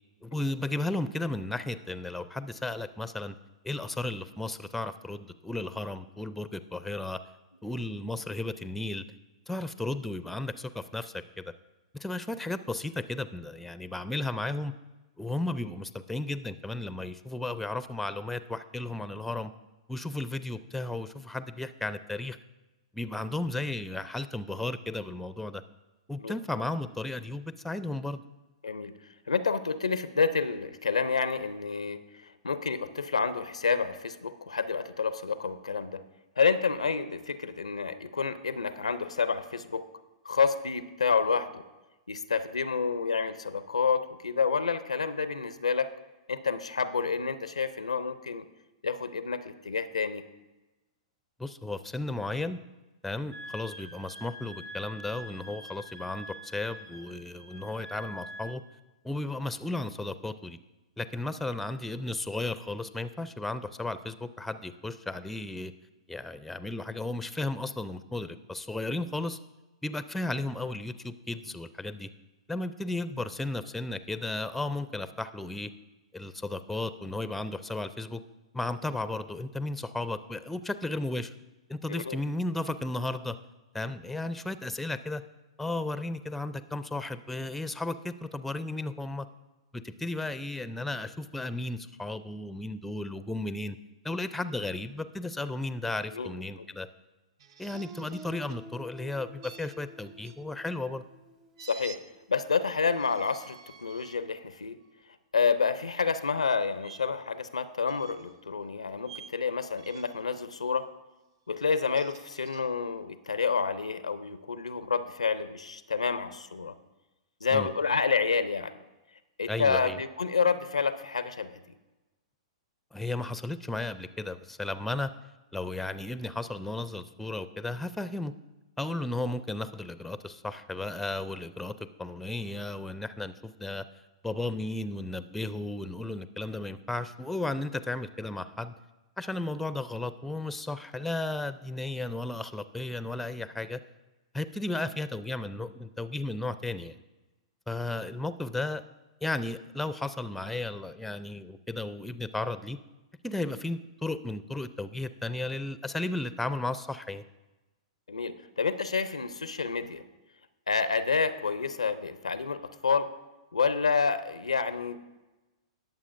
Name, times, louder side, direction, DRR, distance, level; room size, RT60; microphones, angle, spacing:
voice 1, 0.2-3.4 3.6-7.2 7.6-9.0 9.5-11.5 11.9-14.7 15.2-19.5 19.9-22.4 22.9-25.6 26.1-28.2 51.4-52.6 53.0-58.6 59.0-60.6 61.0-65.7 66.1-69.4 69.8-72.1 72.5-75.7 76.1-78.2 78.5-81.3 81.7-83.4 83.7-85.2 85.6-89.3 89.7-93.8 94.0-96.9 97.6-101.0 117.5-117.7 119.5-120.0 122.9-125.1 125.5-128.3 128.8-133.9 134.2-138.7 139.2-143.8 144.3-147.0 147.7-148.8 149.2-152.8 153.2-157.2, left 2 dB, 5° left, 12 dB, 0.4 m, -34 dB
voice 2, 29.3-36.0 36.4-39.8 40.2-41.6 42.1-45.9 46.3-48.5 48.8-50.2 81.9-82.2 96.1-96.3 101.7-102.0 102.3-104.8 105.3-110.9 111.5-116.7 117.4-118.8 119.4-121.6 158.1-160.0 160.7-163.1 163.5-165.0, left 5 dB, 85° left, 13 dB, 0.5 m, -29 dB
Wind instrument woodwind instrument, 53.3-58.6, equal, 75° right, 1.2 m, -45 dB
sound 1, 97.4-98.6 99.4-100.4 101.6-102.0 102.8-104.2 104.8-105.0 106.8-107.0 107.8-108.4 109.0-109.3 109.8-110.3 111.7-112.6, right 7 dB, 55° right, 0.8 m, -50 dB
Guitar, 97.7-102.4, right 2 dB, 20° right, 0.8 m, -50 dB
19.5 x 7.1 x 2.6 m, 1.1 s
hypercardioid pair, 110°, 3 cm